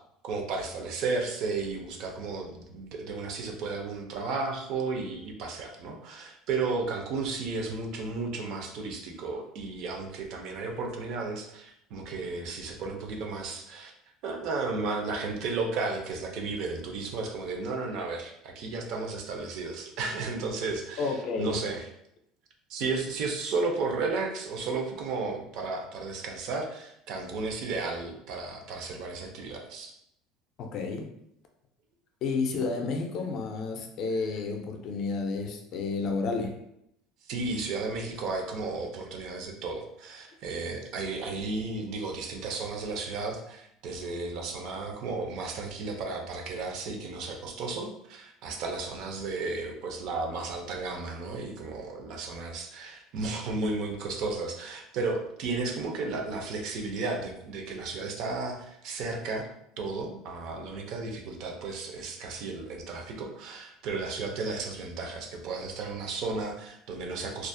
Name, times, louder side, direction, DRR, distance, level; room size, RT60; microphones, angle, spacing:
voice 1, 0.2-13.9 14.2-21.9 22.7-29.9 37.2-59.5 59.8-67.5, right 3 dB, 60° right, 2 dB, 0.5 m, -33 dB
voice 2, 21.0-21.6 30.6-31.1 32.2-36.5, left 4 dB, 50° left, 4 dB, 0.4 m, -31 dB
2.4 x 2.0 x 2.6 m, 0.77 s
cardioid pair, 135°, 0 cm